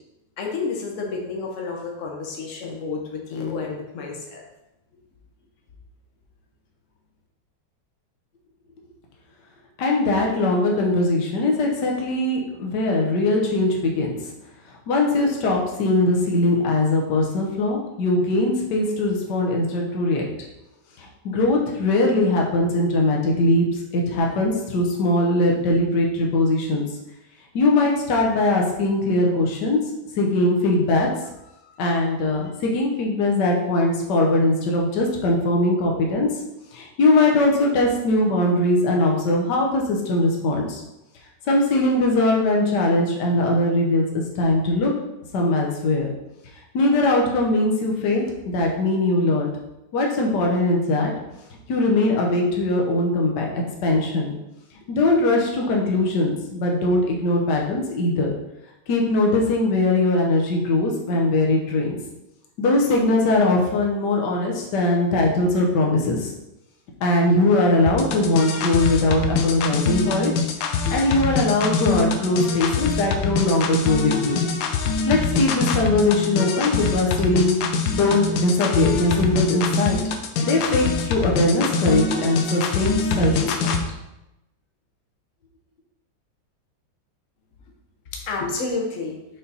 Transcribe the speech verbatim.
I think this is the beginning of a longer conversation both with you and with myself. And that longer conversation is exactly where real change begins. Once you stop seeing the ceiling as a personal flaw, you gain space to respond instead to react. Growth rarely happens in dramatic leaps, it happens through small, deliberate repositions. You might start by asking clear questions, seeking feedbacks, and uh, seeking feedback that points forward instead of just confirming competence. You might also test new boundaries and observe how the system responds. Some ceiling dissolve when challenged, and the other reveals it's time to look some elsewhere. Neither outcome means you failed, that mean you learned. What's important is that you remain awake to your own compa- expansion. Don't rush to conclusions, but don't ignore patterns either. Keep noticing where your energy grows and where it drains. Those signals are often more honest than titles or promises. And you are allowed to want growth without apologizing for it. And you are allowed to outgrow spaces that no longer go with you. Let's keep this conversation open because really don't disappear in a single insight. They fade through awareness, courage, and sustained self-respect. Absolutely.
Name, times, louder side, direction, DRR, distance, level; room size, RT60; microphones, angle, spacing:
voice 1, 0.4-4.4 88.1-89.2, left 4 dB, 45° left, 0 dB, 1.2 m, -30 dB
voice 2, 9.8-14.1 14.9-20.3 21.0-26.8 27.5-29.8 30.2-31.1 31.8-36.3 36.7-40.8 41.5-44.9 45.3-46.1 46.7-49.5 49.9-51.1 51.7-53.5 53.8-54.3 54.9-58.3 58.9-62.0 62.6-66.3 67.0-70.3 70.9-74.5 75.1-77.6 77.9-80.0 80.4-83.7, left 2 dB, 65° left, 0 dB, 1.6 m, -21 dB
sound 1, 67.9-83.8, left 4 dB, 80° left, 1.4 m, -24 dB
5.8 x 4.0 x 4.1 m, 0.91 s
omnidirectional pair, 2.1 m